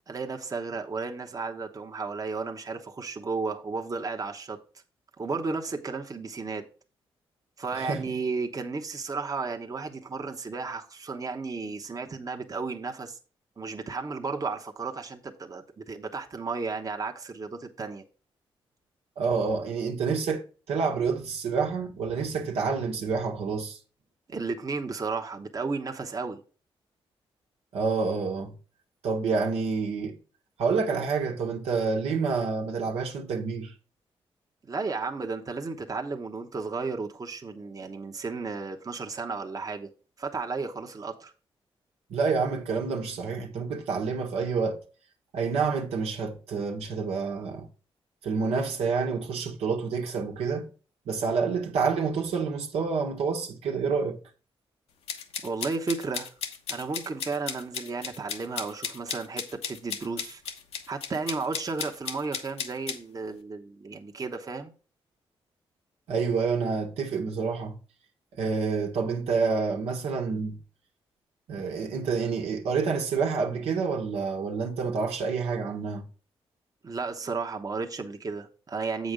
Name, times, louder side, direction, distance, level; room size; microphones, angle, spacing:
voice 1, 0.1-4.6 5.2-6.6 7.6-13.2 13.6-18.0 24.3-26.4 34.7-39.9 40.2-41.3 55.4-56.3 56.7-60.4 60.9-64.7 76.8-79.1, right 4 dB, 35° right, 1.0 m, -33 dB
voice 2, 19.2-23.8 27.7-28.5 29.0-30.2 30.6-33.7 42.1-44.8 45.3-47.7 48.2-50.7 51.1-54.2 66.1-67.8 68.4-70.6 71.5-76.0, right 5 dB, 85° right, 1.3 m, -28 dB
sound 1, 55.1-63.0, left 7 dB, 85° left, 1.0 m, -35 dB
7.8 x 5.2 x 5.0 m
cardioid pair, 70°, 10 cm